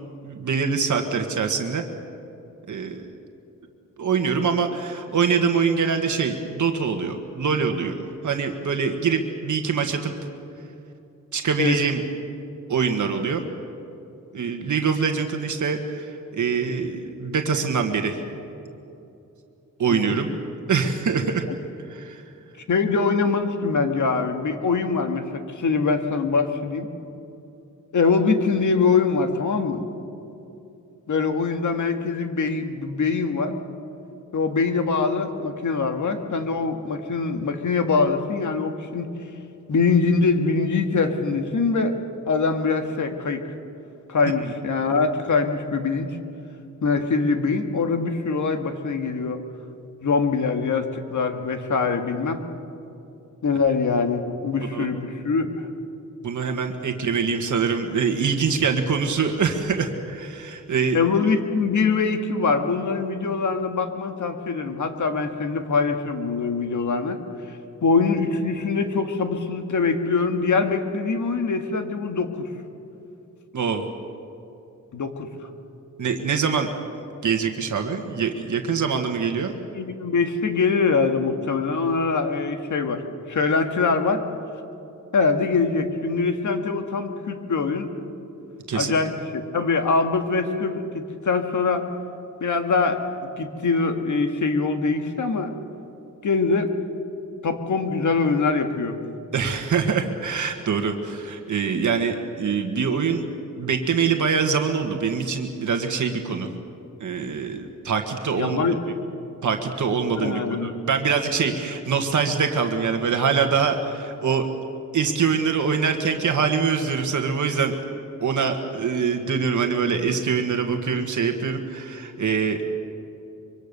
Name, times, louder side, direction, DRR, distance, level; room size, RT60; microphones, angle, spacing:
voice 1, 0.2-1.9 2.7-3.1 4.0-8.0 8.2-10.1 11.3-12.0 12.7-13.4 14.3-18.2 19.8-20.3 20.7-21.4 21.9-22.2 44.4-44.5 54.6-54.9 56.2-61.0 73.5-73.8 76.0-76.7 77.2-79.5 88.7-89.0 99.3-103.2 103.6-106.5 107.0-108.6 109.4-114.5 114.9-117.8 118.2-122.8, right 6 dB, 65° right, 4 dB, 1.6 m, -24 dB
voice 2, 19.9-20.2 22.7-26.9 27.9-29.9 31.1-33.5 34.3-39.1 39.7-42.0 42.3-43.4 44.1-46.1 46.8-49.4 50.0-52.4 53.4-55.7 60.9-67.2 67.8-72.5 74.9-75.3 79.7-83.0 83.3-84.2 85.1-87.9 88.7-91.8 92.4-93.0 93.4-95.5 96.2-96.7 97.4-99.0 108.3-108.8 110.2-110.7, left 4 dB, 70° left, 6 dB, 1.9 m, -23 dB
25.0 x 24.0 x 6.8 m, 2.8 s
wide cardioid pair, 170°, 32 cm